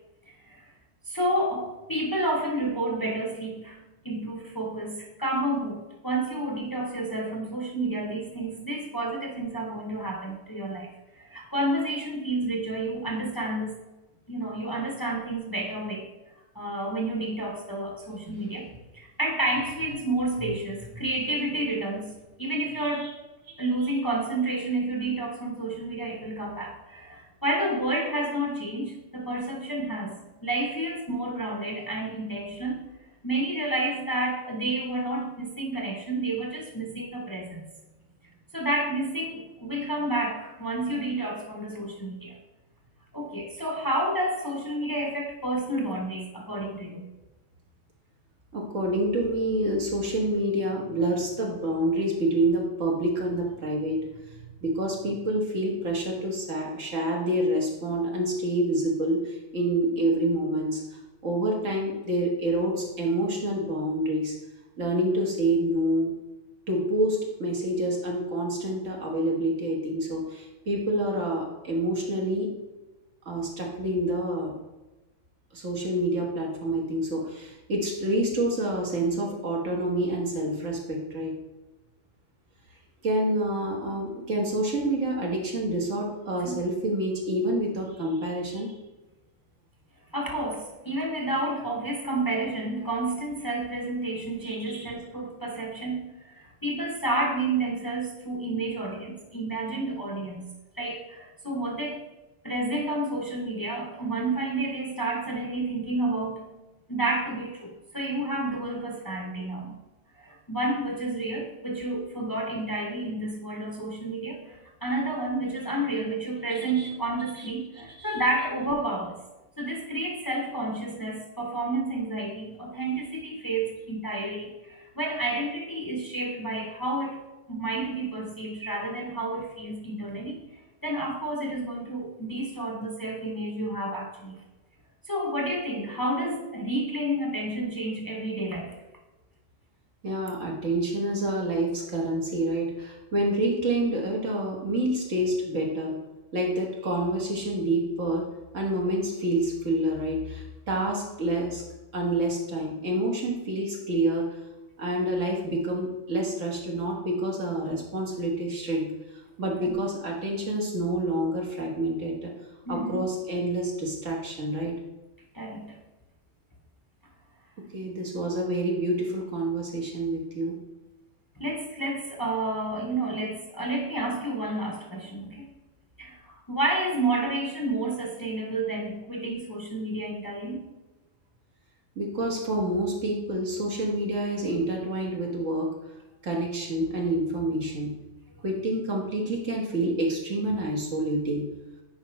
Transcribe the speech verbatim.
So, people often report better sleep, improved focus, calmer mood. Once you detox yourself from social media, these things, these positive things are going to happen to your life. Conversation feels richer. You understand this, you know, you understand things better way uh, when you detox the social media. And time feels more spacious. Creativity returns. Even if you're losing concentration, if you detox from social media, it will come back. While the world has not changed, the perception has. Life feels more grounded and intentional. Many realize that they were not missing connection, they were just missing the presence. So that missing will come back once you detox from the social media. Okay, so how does social media affect personal boundaries according to you? According to me, uh, social media blurs the boundaries between the public and the private because people feel pressure to sa- share their respond and stay visible in every moment. Over time, there erodes emotional boundaries, learning to say no, to post messages and constant uh, availability. I think so. People are uh, emotionally uh, stuck in the social media platform. I think so. It restores a sense of autonomy and self-respect, right? Can uh, um, can social media addiction distort uh, self-image even without comparison? Of course, even without obvious comparison, constant self presentation changes self perception. People start viewing themselves through image audience, imagined audience, right? So, what they present on social media, one fine day they start suddenly thinking about that to be true. So, you have dual personality now, one which is real, which you forgot entirely in this world of social media, another one which is unreal, which you present on the screen. So that overpowers. So this creates self-consciousness, performance anxiety, authenticity fades entirely when identity is shaped by how it might be perceived rather than how it feels internally. Then of course it is going to distort the self-image you have actually. So what do you think? How does reclaiming attention change everyday life? Yeah, attention is our life's currency, right? When reclaimed, it uh, meals taste better, like that conversation deeper and moments feels fuller, right? Task less and less time. Emotion feels clear and uh, life become less rushed, not because our responsibilities shrink, but because attention is no longer fragmented across endless distraction, right? Right. Okay, this was a very beautiful conversation with you. Let's let's uh, you know let's uh, let me ask you one last question. Okay, why is moderation more sustainable than quitting social media entirely? Because for most people, social media is intertwined with work, connection, and information. Quitting completely can feel extreme and isolating.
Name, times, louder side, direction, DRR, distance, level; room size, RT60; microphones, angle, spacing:
voice 1, 1.1-3.8 4.0-13.8 14.3-16.1 16.5-22.1 22.4-23.1 23.6-32.8 33.2-37.7 38.5-42.4 43.1-47.0 86.4-86.6 90.1-96.0 96.3-100.5 100.8-102.0 102.4-106.5 106.9-109.8 110.2-119.2 119.6-130.4 130.8-134.4 135.1-138.7 159.6-159.9 162.7-163.1 165.3-165.8 171.4-175.5 176.0-180.7, right 2 dB, 20° left, 1 dB, 0.7 m, -30 dB
voice 2, 22.8-23.1 48.5-64.4 64.8-66.1 66.7-72.5 73.3-74.5 75.5-81.4 83.0-88.7 94.4-94.9 116.8-116.9 117.4-117.5 118.0-118.1 140.0-146.0 146.3-151.6 151.9-154.3 154.8-158.9 159.4-162.3 162.7-164.8 167.7-170.6 182.0-185.8 186.2-188.0 188.4-191.5, right 1 dB, 75° right, -1 dB, 1.8 m, -28 dB
9.8 x 4.8 x 3.1 m, 1.1 s
omnidirectional pair, 1.3 m